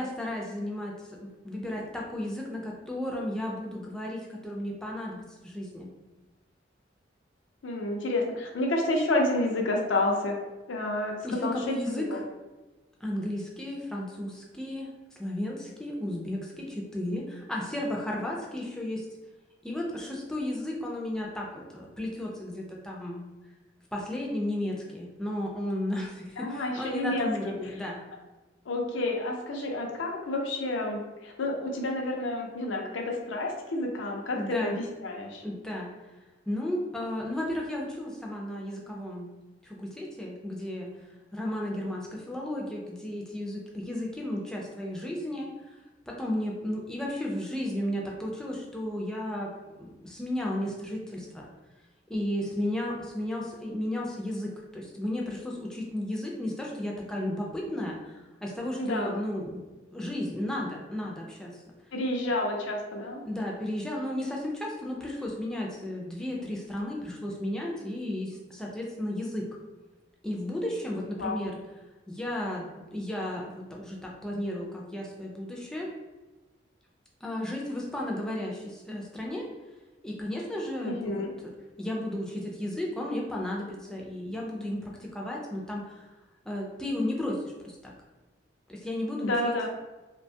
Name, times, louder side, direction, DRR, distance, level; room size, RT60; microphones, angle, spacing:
voice 1, 0.0-5.9 11.2-12.2 13.0-14.9 15.2-19.1 19.6-23.3 23.9-28.0 34.3-34.8 35.4-35.9 36.5-39.3 39.6-41.0 41.3-45.5 46.1-49.5 49.8-51.5 52.1-59.6 59.9-61.6 63.2-69.6 70.2-71.6 72.1-75.9 77.2-79.5 80.0-81.5 81.8-86.1 86.5-87.9 88.7-89.7, left 1 dB, 5° left, -2 dB, 0.3 m, -34 dB
voice 2, 7.6-10.4 10.7-12.2 26.4-27.3 28.7-34.7 35.0-35.4 58.8-59.2 61.9-63.3 71.2-71.4 80.8-81.3 89.2-89.7, left 2 dB, 90° left, 1 dB, 0.5 m, -30 dB
2.7 x 2.2 x 2.6 m, 1.1 s
head